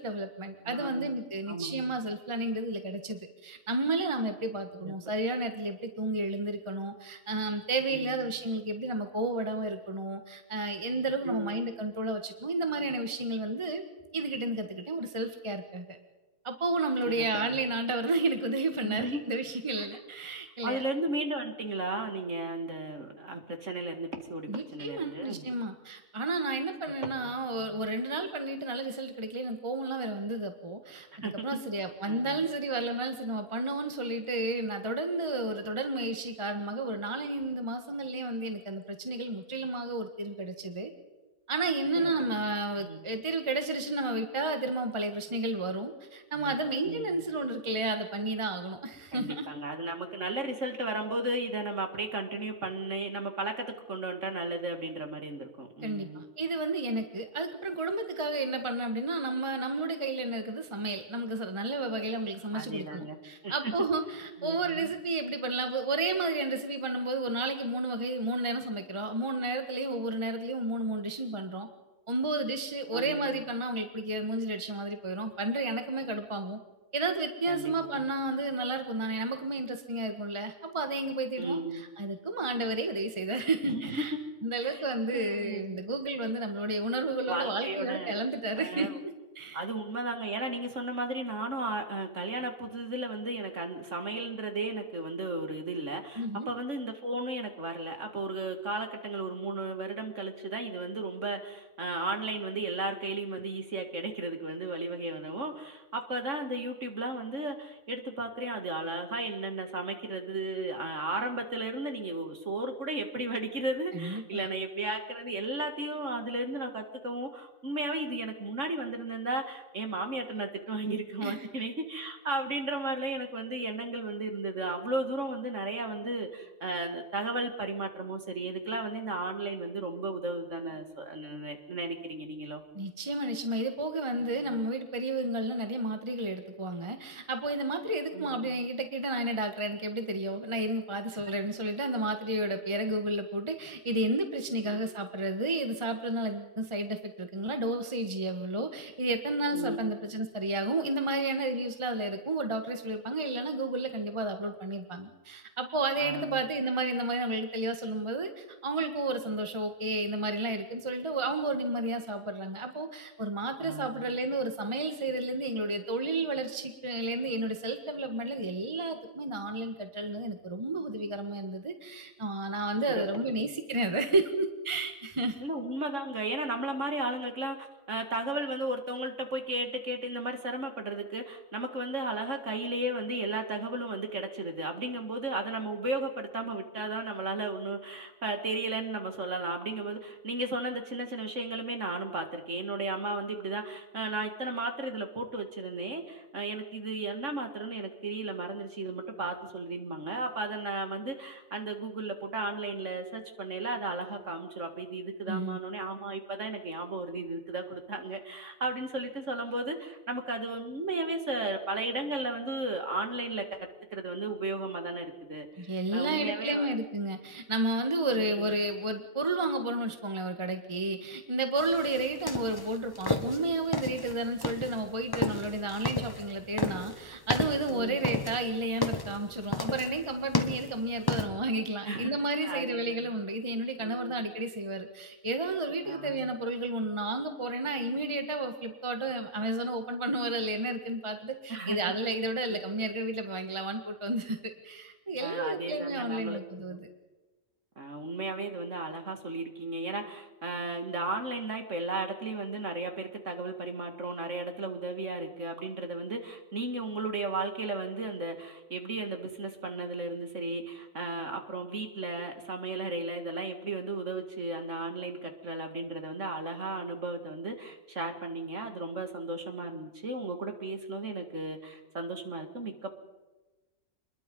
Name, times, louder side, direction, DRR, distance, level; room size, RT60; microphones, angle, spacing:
voice 1, 0.0-13.8 14.1-16.0 16.4-20.9 24.5-40.9 41.5-49.4 55.8-71.7 72.1-76.6 76.9-84.1 84.4-89.6 96.2-96.5 113.9-114.5 121.2-121.4 132.7-175.3 205.3-205.6 215.6-246.8, right 2 dB, 20° right, 6 dB, 1.6 m, -32 dB
voice 2, 0.6-1.1 1.5-2.0 4.8-4.9 7.9-8.3 11.2-11.5 17.1-17.6 18.8-19.2 19.8-19.9 20.6-25.5 27.0-27.8 31.2-31.6 32.0-32.4 42.0-42.1 42.8-43.1 46.3-46.5 46.8-47.3 49.1-56.2 62.5-63.7 64.4-64.9 72.9-73.4 77.5-78.1 81.4-81.8 83.7-84.2 84.6-84.9 85.1-85.8 87.3-88.2 88.5-89.0 89.5-132.6 134.3-134.6 138.1-138.6 144.7-144.9 149.5-149.9 156.0-156.4 163.6-164.2 172.9-173.5 175.4-216.8 218.1-218.6 227.7-228.0 231.8-233.2 233.8-234.2 235.9-236.3 241.5-242.0 242.5-242.7 245.2-246.8 247.8-272.9, right 2 dB, 55° right, 5 dB, 2.4 m, -35 dB
sound 1, 221.6-231.2, left 2 dB, 15° left, 1.4 m, -32 dB
26.0 x 21.5 x 5.4 m, 1.2 s
omnidirectional pair, 1.6 m